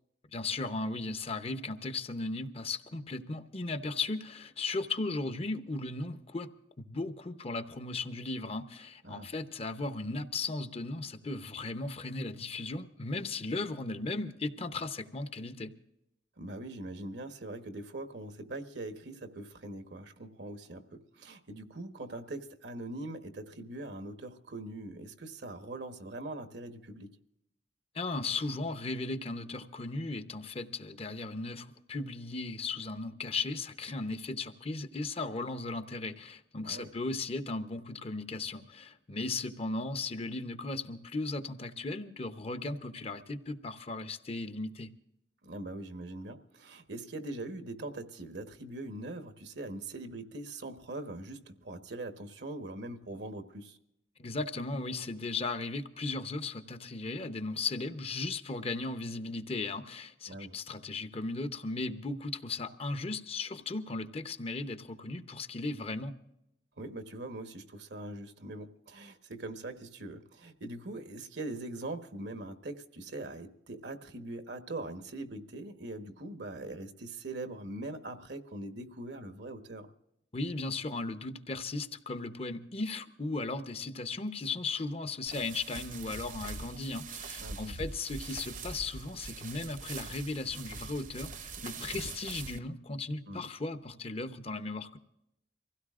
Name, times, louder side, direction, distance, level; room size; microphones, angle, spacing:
voice 1, 0.3-6.5 6.8-15.7 27.9-44.9 54.2-66.2 80.3-95.0, left 3 dB, 35° left, 0.7 m, -36 dB
voice 2, 16.4-27.2 36.6-36.9 45.4-53.8 60.3-60.5 66.8-79.9 87.4-87.8 93.2-93.5, right 2 dB, 70° right, 1.2 m, -42 dB
sound 1, 85.3-92.6, right 4 dB, 45° right, 0.8 m, -43 dB
24.5 x 16.5 x 2.5 m
head